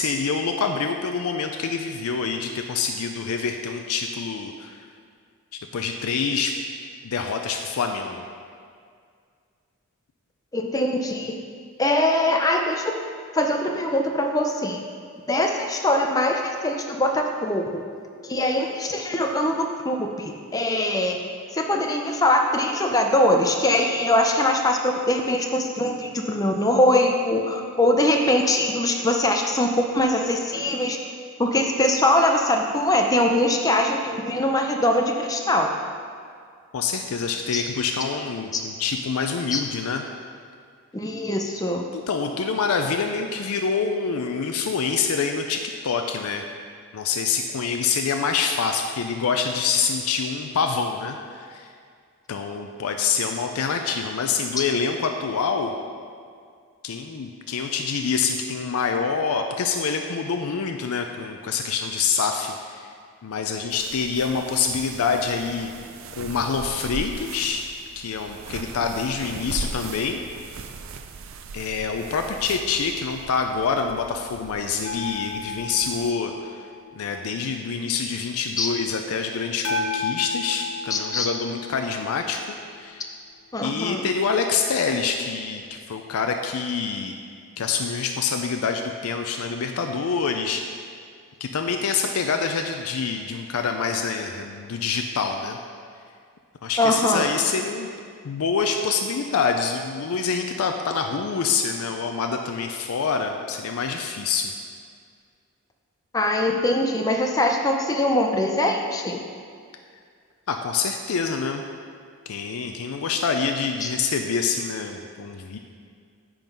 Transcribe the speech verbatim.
seria o Louco Abreu pelo momento que ele viveu aí, de ter conseguido reverter um título depois de três derrotas para o Flamengo. Entendi. É... Ai, deixa eu fazer outra pergunta para você. Dessa história mais recente do Botafogo, que ainda esteja jogando no clube, é... você poderia me falar três jogadores? Que aí eu acho que é mais fácil para eu, de repente, conseguir um vídeo para o meu noivo, ou de repente ídolos que você acha que são um pouco mais acessíveis, porque esse pessoal, né, você sabe como é, tem alguns que acham que vive numa redoma de cristal. Com certeza, acho que teria que buscar um, um tipo mais humilde, né? Isso. Então, o Túlio Maravilha meio que virou um, um influencer aí no TikTok, né? Não sei se com ele seria mais fácil, porque ele gosta de se sentir um pavão, né? Então, pode ser uma alternativa. Mas, assim, do elenco atual... Quem, quem eu te diria assim, que tem um maior... Porque assim, o elenco mudou muito, né, com, com essa questão de S A F, mas a gente teria uma possibilidade aí com o Marlon Freitas, que, é um, que ele está desde o início também. É, o próprio Tietê, que não está agora no Botafogo, mas ele, ele vivenciou, né, desde o início de vinte e dois até as grandes conquistas. Também é um jogador muito carismático. Uhum. E teria o Alex Telles, que foi o cara que, que assumiu a responsabilidade do pênalti na Libertadores, que também tem essa pegada já de, de, de um cara mais, né, do digital, né? Eu acho que uhum. esses aí seriam boas possibilidades. O Luiz Henrique tá, tá na Rússia, né? O Almada também fora, seria mais difícil. Ah, entendi. Mas você acha então que seria um bom presente? Ah, com certeza, né? Quem, quem não gostaria de, de receber assim, né?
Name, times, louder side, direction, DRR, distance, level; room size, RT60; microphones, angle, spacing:
voice 1, 0.0-4.8 5.5-6.6 7.0-8.2 36.7-40.0 41.9-46.5 46.9-51.7 52.3-55.7 56.8-62.9 63.2-65.7 66.2-67.6 68.0-70.2 71.5-76.6 77.0-83.1 83.6-87.2 87.6-90.6 91.4-95.6 96.6-97.9 98.2-104.5 110.5-111.6 112.3-115.6, left 5 dB, 90° left, 4 dB, 0.4 m, -26 dB
voice 2, 10.5-11.4 11.8-12.9 13.3-14.8 15.3-17.8 18.2-21.2 21.5-31.0 31.4-35.7 37.5-37.6 38.5-38.6 39.5-39.6 40.9-41.8 54.6-54.7 78.6-78.7 80.9-81.3 83.5-84.0 96.8-97.2 106.1-109.2 113.8-113.9, left 1 dB, 15° left, 3 dB, 0.5 m, -22 dB
sound 1, 63.7-76.1, right 4 dB, 70° right, 0.4 m, -39 dB
sound 2, 74.8-77.7 79.6-82.9 85.7-85.8, left 4 dB, 65° left, 0.9 m, -33 dB
9.2 x 3.8 x 5.3 m, 2.1 s
head